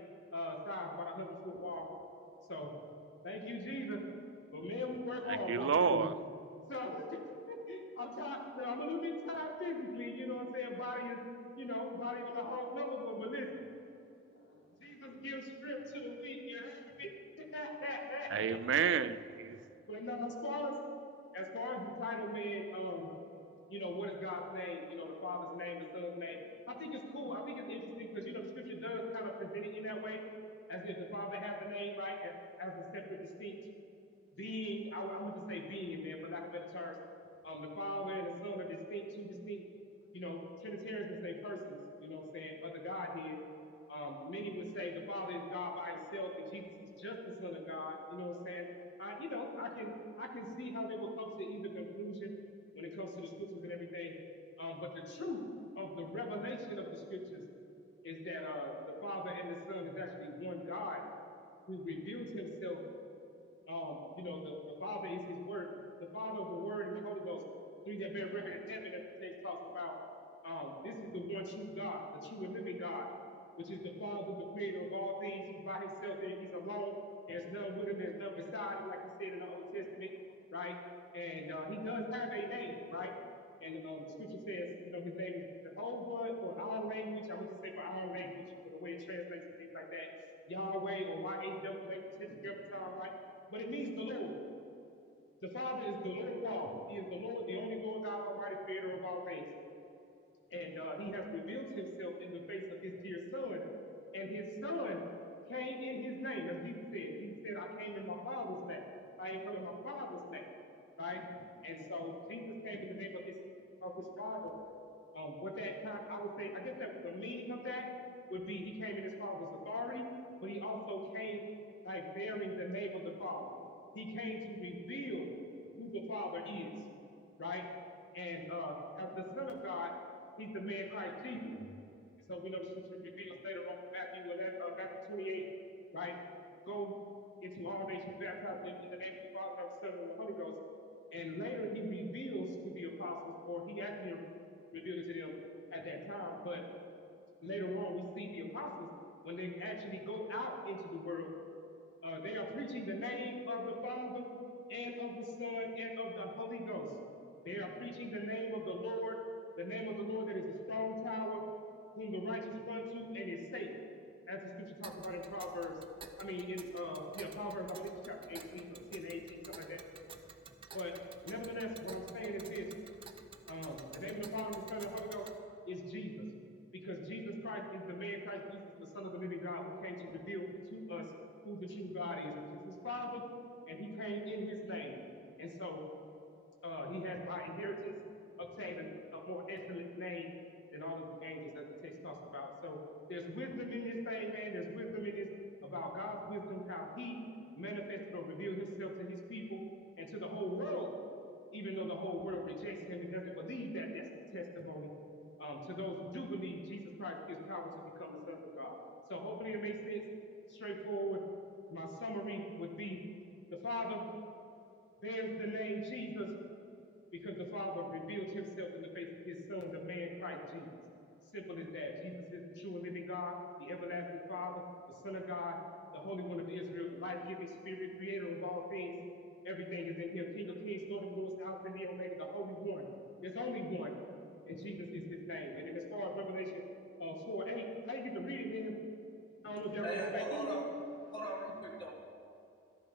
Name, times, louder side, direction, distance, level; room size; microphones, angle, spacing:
voice 1, 0.3-1.9 2.5-2.7 3.2-4.1 4.5-6.1 6.7-11.2 11.6-13.5 14.3-17.1 17.4-18.6 19.9-20.8 21.3-23.1 23.7-26.4 26.7-30.2 30.7-32.3 32.6-33.5 34.4-37.0 37.4-39.6 40.1-43.4 43.9-46.7 47.0-48.7 49.0-49.9 50.2-52.3 52.7-54.1 54.6-55.4 55.8-57.4 58.0-58.7 59.0-61.0 61.7-62.8 63.7-65.7 66.1-67.4 67.9-69.9 70.4-73.1 73.6-76.9 77.3-80.1 80.5-80.7 81.1-83.1 83.6-88.3 88.7-90.1 90.5-93.1 93.5-94.3 95.4-99.5 100.5-103.6 104.1-105.0 105.5-108.8 109.2-110.4 111.0-111.3 111.6-113.3 113.8-114.5 115.1-117.9 118.3-120.0 120.4-121.4 121.8-123.5 123.9-125.3 125.8-126.7 127.4-127.7 128.1-129.9 130.4-131.5 132.3-135.4 135.9-136.2 136.7-136.9 137.4-140.5 141.1-144.2 144.7-145.3 145.7-146.6 147.4-148.9 149.2-151.3 152.0-154.3 154.7-156.9 157.4-159.2 159.6-161.4 162.0-163.7 164.3-165.8 166.2-169.8 170.7-170.9 171.2-172.7 173.5-175.2 175.7-176.3 176.7-181.1 181.4-182.3 182.7-183.2 183.7-185.0 185.4-185.8 186.6-187.9 188.4-190.3 190.7-192.8 193.1-195.3 195.6-197.2 197.6-199.6 200.0-200.9 201.5-204.0 204.3-204.9 205.4-207.7 208.0-208.7 209.1-210.0 210.5-211.2 211.7-213.0 213.5-214.0 215.0-216.3 217.1-220.7 221.3-223.3 223.6-224.5 225.0-225.6 225.9-229.0 229.4-232.9 233.2-233.9 234.5-236.6 237.0-238.7 239.4-240.6, left 1 dB, 70° left, 1.8 m, -41 dB
voice 2, 5.3-6.1 18.3-19.6, right 6 dB, 85° right, 0.4 m, -31 dB
Tick, 164.8-175.4, right 5 dB, 30° right, 0.7 m, -54 dB
voice 3, 239.5-240.6 241.0-241.9, equal, 25° left, 1.7 m, -40 dB
13.0 x 10.5 x 5.4 m
head